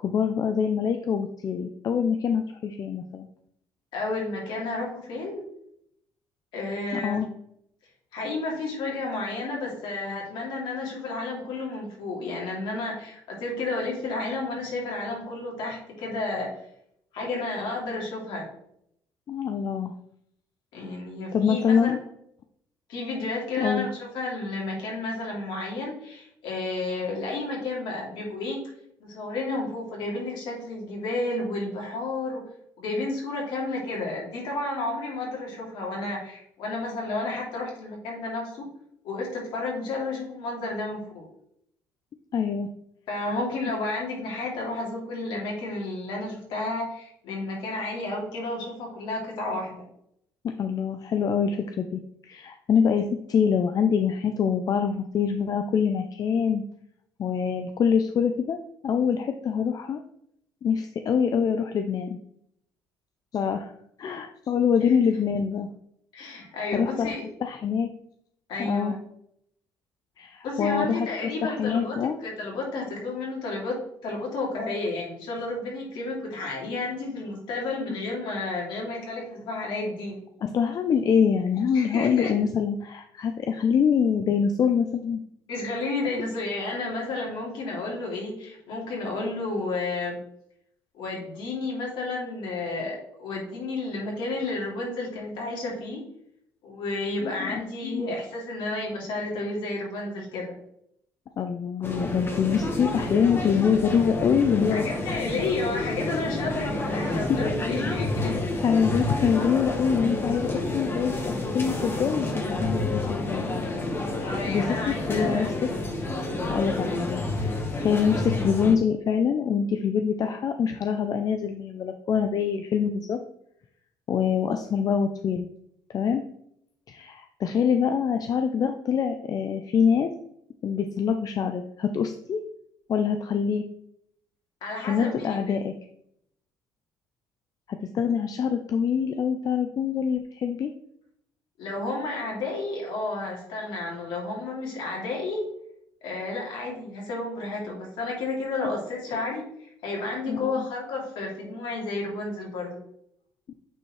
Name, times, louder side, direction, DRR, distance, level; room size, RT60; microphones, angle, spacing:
voice 1, 0.0-3.3 7.0-7.3 19.3-19.9 21.3-22.0 23.6-23.9 42.3-42.7 50.4-56.6 57.2-58.6 58.8-60.0 60.6-62.2 63.3-63.7 64.0-65.7 66.7-67.1 67.4-67.9 68.6-69.0 70.2-71.1 71.4-72.2 80.4-85.2 97.2-98.1 101.4-104.8 107.3-107.4 108.2-113.6 114.5-115.5 116.5-123.2 124.1-125.5 125.9-126.2 126.9-130.1 130.6-132.4 132.9-133.6 134.9-135.7 137.9-140.7 149.1-149.2 150.3-150.7, left 7 dB, 50° left, 7 dB, 0.6 m, -25 dB
voice 2, 3.9-5.5 6.5-7.2 8.1-16.5 17.1-18.5 20.7-21.9 22.9-28.6 29.0-32.4 32.8-38.5 39.0-41.3 43.1-49.9 64.8-65.0 66.1-67.3 68.5-69.0 70.4-80.2 81.7-82.4 85.5-90.2 90.9-96.0 96.6-100.6 104.7-108.4 114.2-115.5 134.6-135.4 141.6-145.5 146.0-152.8, left 2 dB, 70° left, -2 dB, 2.8 m, -31 dB
sound 1, 101.8-118.8, left 2 dB, 25° left, 1.4 m, -29 dB
8.7 x 4.3 x 3.2 m, 0.72 s
supercardioid pair, 70°, 8 cm